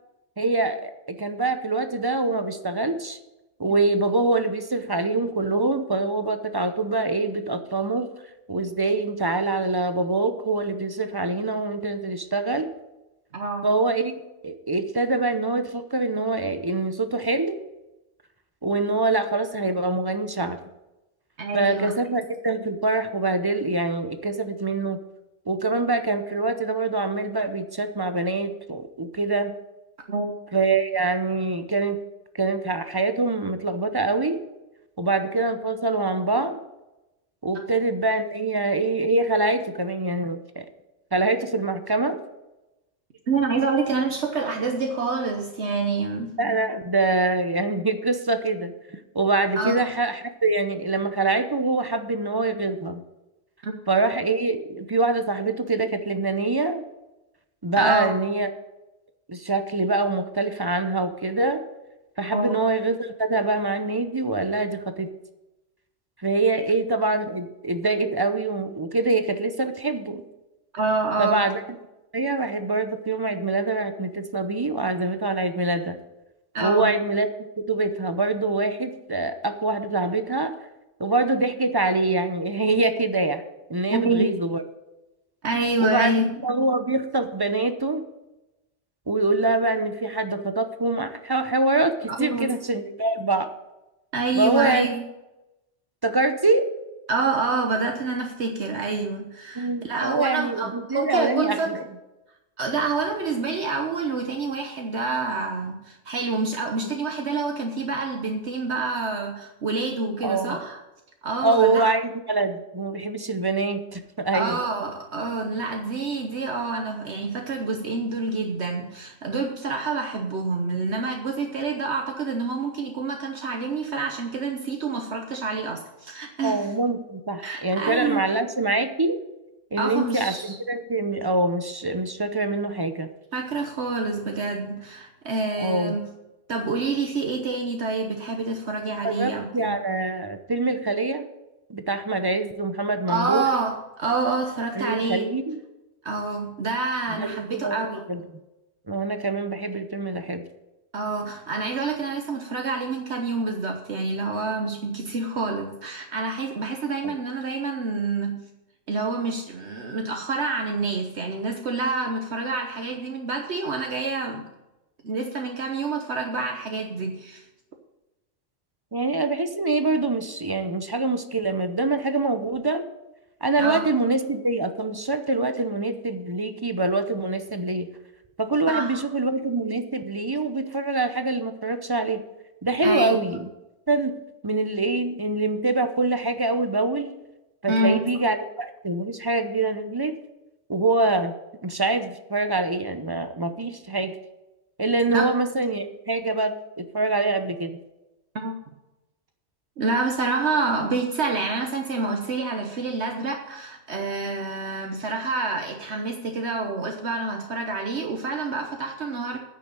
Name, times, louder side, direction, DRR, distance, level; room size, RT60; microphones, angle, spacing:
voice 1, 0.4-3.2 3.6-8.1 8.5-12.7 13.6-17.6 18.6-20.6 21.5-25.0 25.5-29.5 30.5-32.0 32.4-34.4 35.0-36.6 37.4-40.6 41.1-42.2 46.4-48.7 49.1-53.0 53.9-56.8 57.6-58.5 59.3-61.6 62.2-65.1 66.2-70.2 71.2-71.6 72.1-76.0 76.6-77.3 77.6-80.5 81.0-83.4 83.7-84.6 85.8-88.1 89.1-93.5 94.3-94.9 96.0-96.7 99.6-101.8 106.8-106.9 110.2-110.6 111.4-114.6 126.4-129.2 129.7-133.1 135.6-136.0 139.0-141.3 141.7-143.4 144.8-145.6 147.1-147.8 148.1-148.2 148.9-150.4 157.0-157.1 168.9-172.8 173.4-177.9 178.4-182.2 182.6-183.5 183.9-184.1 184.4-187.1 187.6-190.2 190.7-191.3 191.6-194.1 194.8-197.8, right 3 dB, 25° right, 9 dB, 0.6 m, -24 dB
voice 2, 13.3-13.7 21.4-21.9 30.1-30.3 37.6-37.8 43.3-46.3 49.6-49.9 53.6-53.7 57.8-58.1 62.3-62.5 70.7-71.4 76.5-76.9 83.9-84.3 85.4-86.3 92.1-92.5 94.1-95.0 97.1-101.7 102.6-110.8 111.2-111.9 114.3-126.7 127.4-128.2 129.8-130.6 133.3-136.0 136.5-139.8 143.1-145.3 146.0-148.0 150.9-158.4 158.9-164.5 165.0-167.4 173.6-173.9 178.7-179.0 182.8-183.2 187.7-188.1 195.1-195.3 198.3-198.6 199.8-209.4, right 3 dB, 65° right, 3 dB, 1.3 m, -27 dB
9.6 x 6.5 x 8.9 m, 0.97 s
omnidirectional pair, 1.2 m